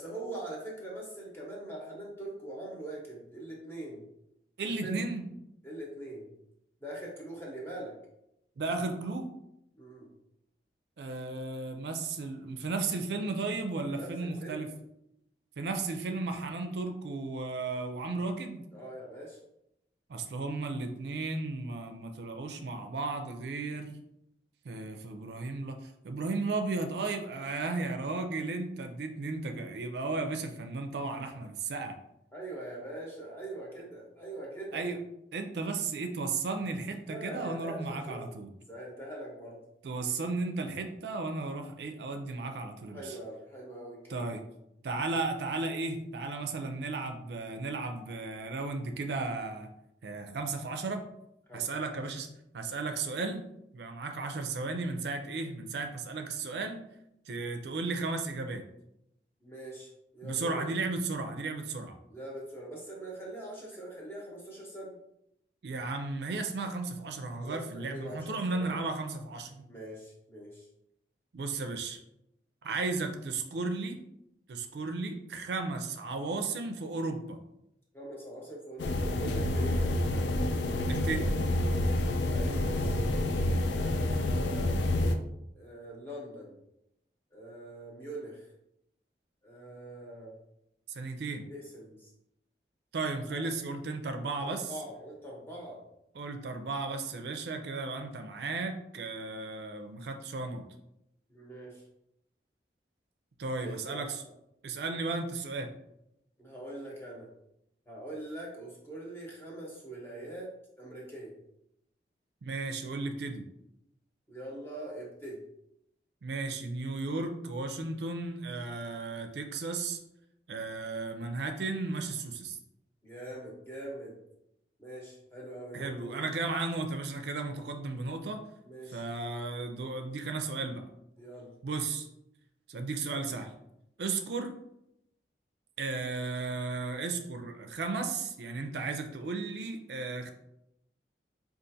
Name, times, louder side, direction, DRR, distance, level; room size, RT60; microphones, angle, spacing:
voice 1, 0.0-4.1 4.7-5.0 5.6-6.3 6.8-7.9 9.8-10.1 13.9-14.7 18.7-19.4 32.3-34.8 37.1-38.2 38.7-39.6 42.9-44.3 51.5-52.1 59.4-60.7 62.1-65.0 67.4-68.8 69.6-70.7 77.9-79.8 82.3-83.0 83.7-84.7 85.6-86.6 87.3-88.5 89.4-90.4 91.5-92.1 93.3-93.5 94.2-95.8 101.3-101.8 103.5-104.1 106.4-107.3 107.9-110.5 110.8-111.3 114.3-115.4 123.0-124.1 124.8-126.2 128.6-129.0 131.2-131.5, right 1 dB, 15° left, -3 dB, 0.9 m, -43 dB
voice 2, 4.6-5.2 8.6-9.3 11.0-14.7 15.6-18.6 20.1-24.0 24.6-31.9 34.7-35.0 35.3-38.5 39.8-43.2 44.1-44.4 44.8-49.7 50.0-51.0 51.5-52.3 52.5-53.4 53.7-56.8 57.3-58.6 60.2-62.0 65.6-69.7 71.3-72.0 72.6-74.0 74.5-77.4 80.9-81.3 90.9-91.4 92.9-94.7 96.1-100.6 103.4-104.2 104.6-105.7 112.4-113.5 116.2-120.0 120.5-122.6 125.7-128.4 128.9-130.8 131.6-132.1 132.7-133.5 134.0-134.5 135.8-140.3, right 3 dB, 70° right, 6 dB, 0.4 m, -34 dB
sound 1, 78.8-85.2, left 1 dB, 85° left, 0.4 m, -28 dB
4.9 x 2.5 x 2.7 m, 0.81 s
head